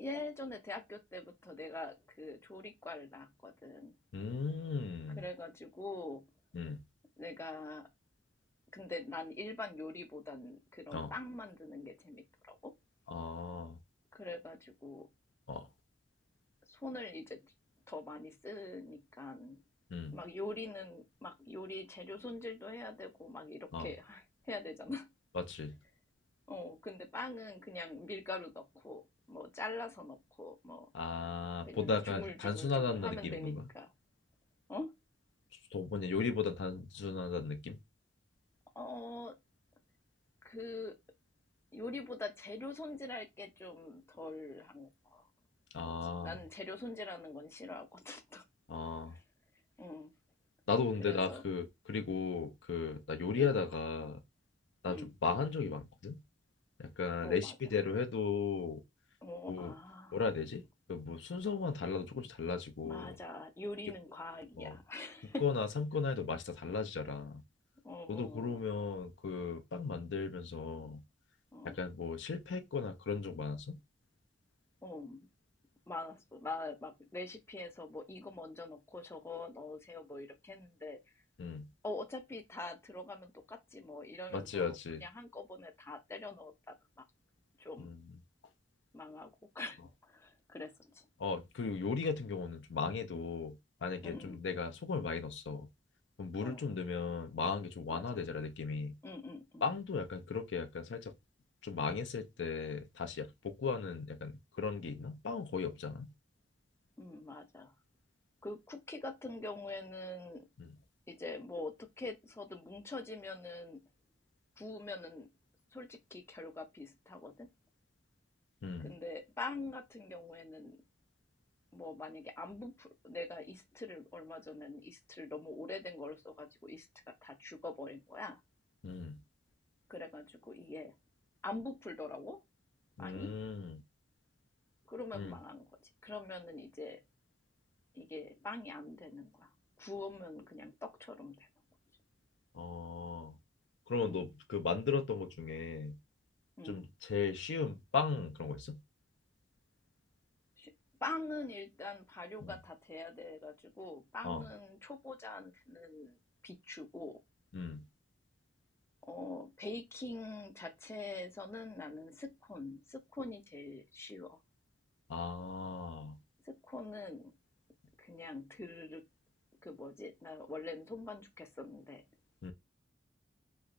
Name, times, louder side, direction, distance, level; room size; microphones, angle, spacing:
voice 1, 0.0-3.9 5.2-6.3 7.2-7.9 8.7-12.7 14.1-15.1 16.7-17.5 17.9-19.6 20.1-25.1 26.5-30.9 31.7-33.9 34.7-34.9 38.8-39.4 40.4-41.0 41.7-45.3 45.8-45.9 46.2-48.4 49.1-49.2 49.8-50.1 51.0-51.4 53.4-53.5 54.9-55.1 57.2-57.5 59.2-60.2 62.8-65.5 67.8-68.6 71.5-71.8 74.8-75.3 75.9-81.0 81.8-87.0 87.6-87.9 88.9-91.1 94.0-94.4 96.4-96.6 97.9-98.2 99.0-99.7 107.0-107.7 108.4-110.5 111.1-113.9 114.6-115.3 115.7-117.5 118.8-120.8 121.7-128.4 129.9-130.9 131.4-132.4 133.0-133.4 134.9-137.0 137.9-139.5 139.8-141.5 144.0-144.3 146.6-146.8 150.6-150.7 151.0-156.2 156.4-157.2 159.0-164.4 166.4-167.3 168.0-169.0 169.6-172.1, left 2 dB, 15° left, 0.4 m, -45 dB
voice 2, 4.1-5.2 6.5-6.8 10.9-11.1 13.1-13.8 15.5-15.7 19.9-20.2 23.7-23.9 25.3-25.8 30.9-33.6 35.7-37.8 45.7-46.3 48.7-49.2 50.7-54.2 54.8-56.2 56.8-58.8 59.5-59.7 60.1-63.2 64.6-64.8 65.4-67.4 68.1-71.0 71.6-73.8 81.4-81.7 84.3-85.0 87.8-88.0 91.2-95.7 96.2-99.0 99.6-101.1 101.6-106.1 110.6-110.8 118.6-118.9 128.8-129.2 133.0-133.8 135.1-135.3 142.5-143.3 143.9-146.0 146.6-148.8 152.4-152.5 154.2-154.5 157.5-157.8 165.1-166.2 172.4-172.5, left 5 dB, 85° left, 0.5 m, -36 dB
3.1 x 2.8 x 2.5 m
head